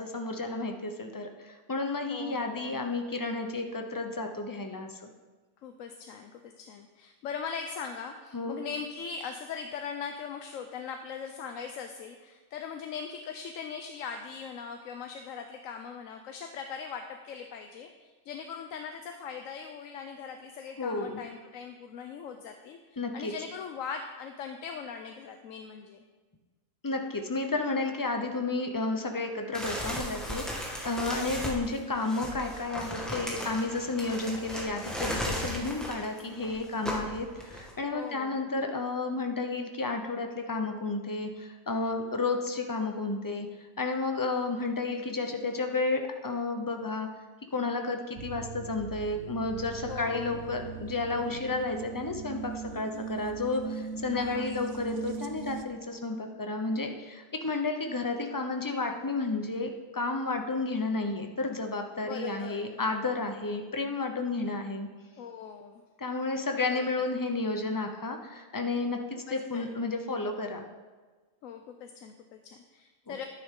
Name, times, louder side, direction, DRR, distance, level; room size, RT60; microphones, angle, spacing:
voice 1, 0.0-5.1 8.3-8.6 20.8-21.2 23.0-23.3 26.8-43.5 43.8-47.1 47.5-64.9 66.0-70.6 73.1-73.2, left 3 dB, 20° left, 4 dB, 0.6 m, -32 dB
voice 2, 2.1-2.8 5.6-26.0 31.2-31.5 37.9-38.5 49.9-50.6 54.1-54.5 62.0-62.6 65.2-65.8 66.7-66.9 69.3-69.7 71.4-73.3, left 6 dB, 80° left, 5 dB, 1.0 m, -40 dB
sound 1, 29.5-37.7, equal, ahead, 1.6 m, -36 dB
sound 2, 48.2-55.6, right 7 dB, 65° right, 0.9 m, -40 dB
11.0 x 9.5 x 3.7 m, 1.3 s
omnidirectional pair, 1.4 m